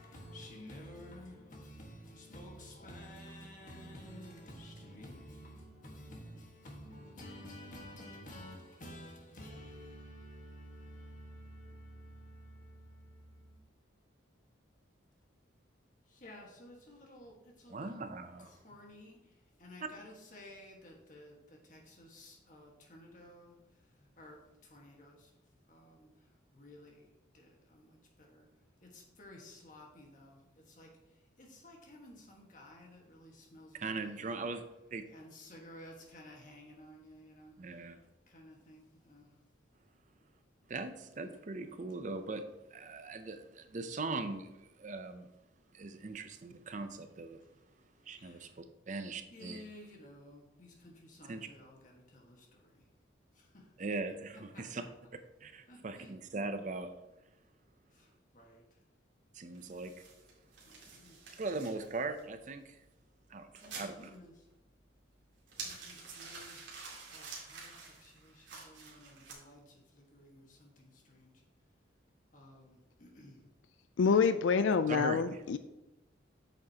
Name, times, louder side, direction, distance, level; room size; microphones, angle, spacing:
voice 1, 0.0-13.6 16.1-18.0 18.4-23.6 24.0-25.3 25.7-26.3 26.5-28.5 28.8-34.5 35.1-38.0 38.3-39.3 41.3-41.4 48.0-48.5 49.3-52.8 53.3-53.7 54.3-54.9 55.7-56.1 57.9-58.6 60.6-61.2 63.6-64.5 65.6-71.4 72.3-73.4, equal, 40° left, 1.5 m, -53 dB
voice 2, 17.7-18.5 19.8-19.9 33.8-34.6 34.9-35.0 37.6-38.0 40.7-42.4 42.7-45.3 45.7-47.4 48.1-49.6 51.3-51.5 53.8-54.8 55.4-56.9 59.3-59.9 61.4-62.8 63.3-64.1 74.9-75.4, right 3 dB, 40° right, 0.5 m, -40 dB
sound 1, 59.5-69.3, right 4 dB, 65° right, 2.4 m, -50 dB
voice 3, 74.0-75.6, left 5 dB, 75° left, 0.4 m, -27 dB
8.8 x 6.4 x 2.8 m
head